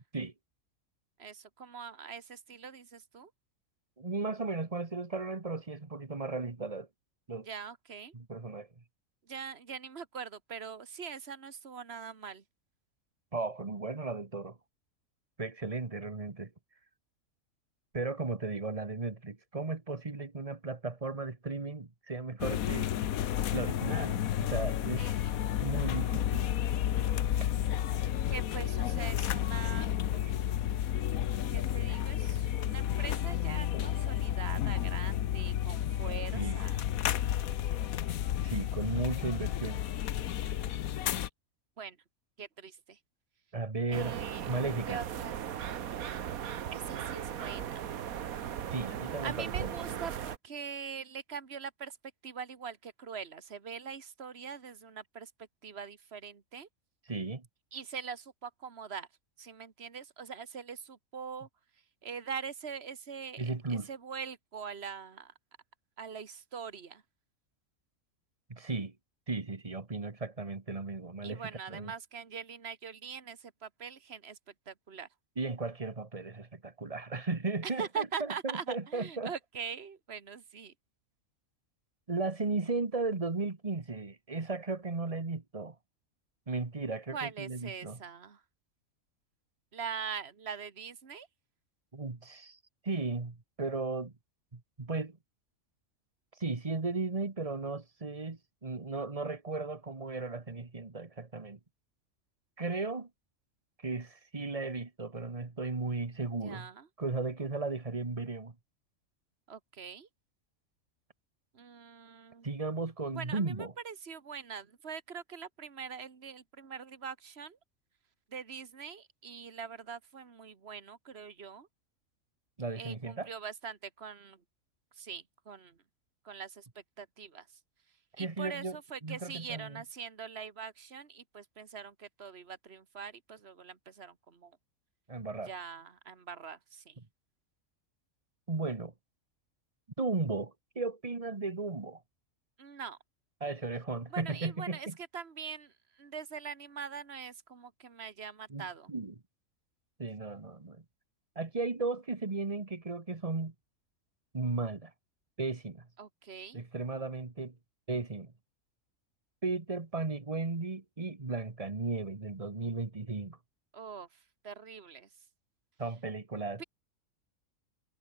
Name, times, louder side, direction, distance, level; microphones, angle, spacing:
voice 1, 1.2-3.3 7.3-8.1 9.3-12.4 25.0-25.3 28.3-30.0 31.5-36.9 41.8-42.0 42.4-43.0 43.9-44.5 44.9-45.4 46.7-48.0 49.2-52.0 52.2-56.7 57.7-59.1 59.4-61.5 62.0-65.3 66.0-67.0 71.2-74.4 74.7-75.1 77.6-80.7 87.1-88.4 89.7-91.3 106.4-106.9 109.5-110.1 111.5-112.5 113.1-117.6 118.3-121.7 122.8-124.4 125.0-125.8 126.2-126.7 127.0-127.5 128.2-134.5 135.5-137.0 142.6-143.0 144.1-144.9 145.1-148.9 156.0-156.6 163.7-165.1 166.6-166.7, right 6 dB, 50° right, 1.9 m, -43 dB
voice 2, 4.0-6.9 7.3-7.5 8.1-8.7 13.3-14.6 15.4-16.5 17.9-23.0 23.5-25.1 25.6-26.5 27.3-27.5 30.2-30.3 36.3-36.6 38.4-39.8 43.5-44.2 44.5-45.0 48.7-49.8 57.1-57.5 63.4-63.9 68.5-68.9 69.3-71.4 71.7-71.9 75.4-79.3 82.1-85.7 86.5-88.0 91.9-92.6 92.8-94.1 94.5-95.2 96.4-101.6 102.6-103.1 103.8-106.7 107.0-108.5 112.4-113.7 122.6-123.3 128.2-128.8 129.0-129.8 135.1-135.5 138.5-138.9 140.0-142.0 143.4-145.0 148.5-149.1 150.0-150.8 151.3-153.5 154.3-154.9 155.4-155.9 156.5-157.6 157.9-158.3 159.4-163.4 165.8-166.6, right 3 dB, 25° right, 1.6 m, -35 dB
sound 1, 22.4-41.3, left 11 dB, 85° left, 1.3 m, -31 dB
sound 2, 43.9-50.4, right 9 dB, 85° right, 1.5 m, -38 dB
omnidirectional pair, 1.4 m